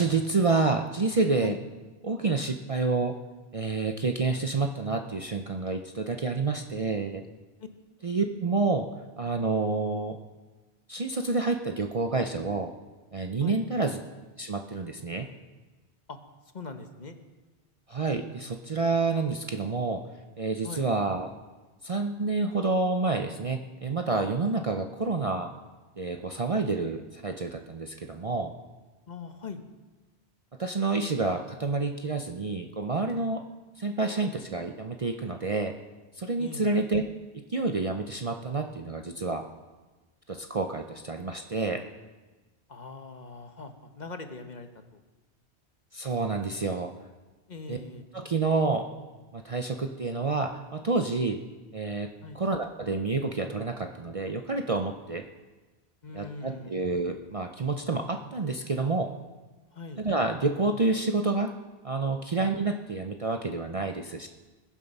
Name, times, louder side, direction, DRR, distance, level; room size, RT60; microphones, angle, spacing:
voice 1, 0.0-1.6 2.0-3.2 3.5-7.2 8.0-8.9 9.2-10.2 10.9-12.7 13.1-14.0 14.4-15.3 17.9-20.0 20.4-21.3 21.8-25.5 26.0-28.5 30.6-33.4 33.8-35.7 36.2-37.1 37.3-39.5 40.3-41.8 45.9-46.9 47.7-47.8 48.1-48.9 49.3-51.4 51.7-55.3 56.1-59.1 60.0-61.5 61.8-64.3, right 3 dB, 40° right, 5 dB, 0.6 m, -28 dB
voice 2, 16.5-17.2 20.6-20.9 29.1-29.6 36.4-36.7 42.7-45.0 47.5-48.0 52.2-52.4 56.0-56.8 59.7-60.0 62.3-62.4, left 4 dB, 45° left, 6 dB, 1.1 m, -41 dB
20.5 x 7.3 x 5.4 m, 1.2 s
omnidirectional pair, 1.1 m